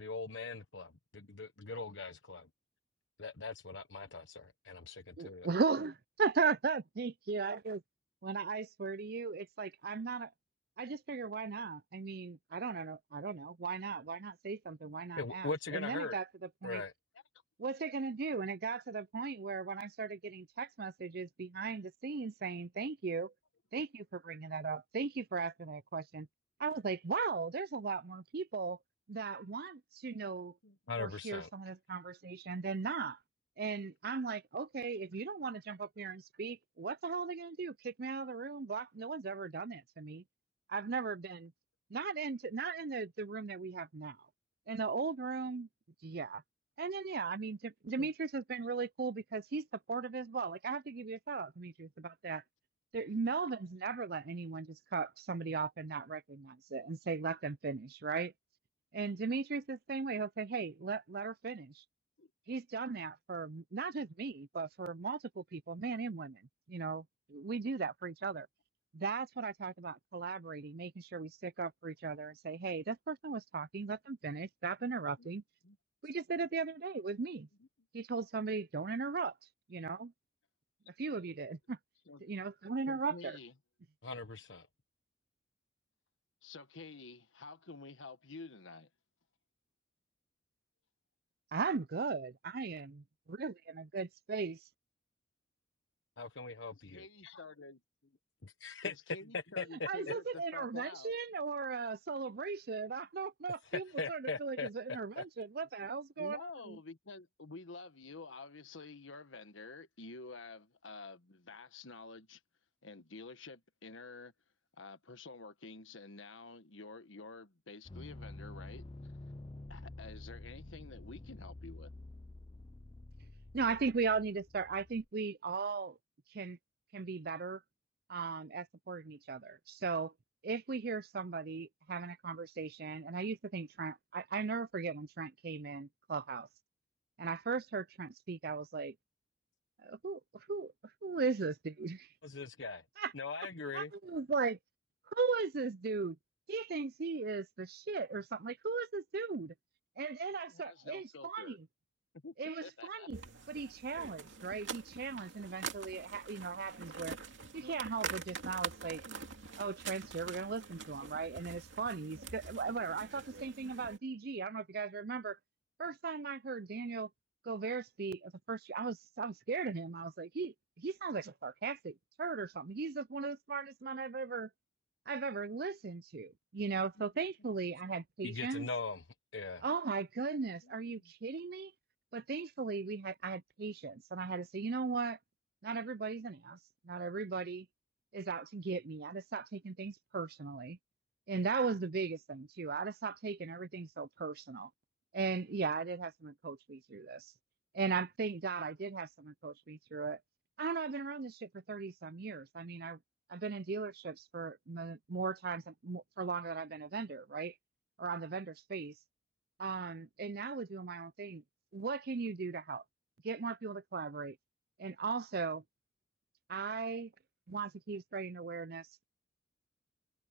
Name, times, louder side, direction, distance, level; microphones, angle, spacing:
voice 1, 0.0-2.5 3.2-5.5 15.2-16.2 16.6-16.9 30.9-31.5 84.0-84.7 96.2-97.0 98.4-98.9 99.3-100.1 103.7-104.7 105.2-105.3 142.2-142.8 143.1-143.9 178.2-179.0 179.3-179.6, left 4 dB, 75° left, 1.2 m, -40 dB
voice 2, 5.2-7.8 8.2-10.3 10.8-16.2 16.6-16.8 17.6-23.3 23.7-26.3 26.6-28.8 29.1-30.5 31.0-33.2 33.6-40.2 40.7-41.5 41.9-44.2 44.7-45.7 46.0-46.4 46.8-52.4 52.9-58.3 58.9-61.8 62.5-66.4 66.7-68.5 68.9-75.4 76.0-77.5 77.9-79.3 79.7-80.1 81.0-81.8 82.2-83.4 91.5-94.6 99.9-106.8 123.5-126.0 126.3-126.6 126.9-127.6 128.1-130.1 130.4-136.5 137.2-138.9 139.8-140.7 141.0-142.1 143.0-143.1 143.7-144.6 145.1-146.2 146.5-149.5 150.0-151.6 152.4-153.2 153.5-157.2 157.5-159.0 159.6-165.4 165.8-167.1 167.4-174.5 175.1-178.7 179.6-181.7 182.1-185.2 185.6-186.6 186.8-187.7 188.1-190.8 191.3-194.7 195.1-197.3 197.7-200.2 200.6-203.0 203.3-207.5 208.0-208.9 209.6-211.4 211.7-212.8 213.2-214.4 214.8-215.6 216.5-217.1 217.5-218.9, right 4 dB, 50° right, 0.5 m, -37 dB
voice 3, 82.9-83.5 86.4-88.9 96.9-97.8 98.8-101.2 105.8-105.9 106.2-112.4 112.8-114.3 114.8-118.8 119.7-121.9 150.5-151.6 152.2-152.3 152.6-153.1, left 3 dB, 90° left, 1.4 m, -49 dB
sound 1, 117.9-125.1, left 2 dB, 25° left, 0.5 m, -49 dB
sound 2, 153.1-164.0, right 5 dB, 75° right, 2.7 m, -45 dB
head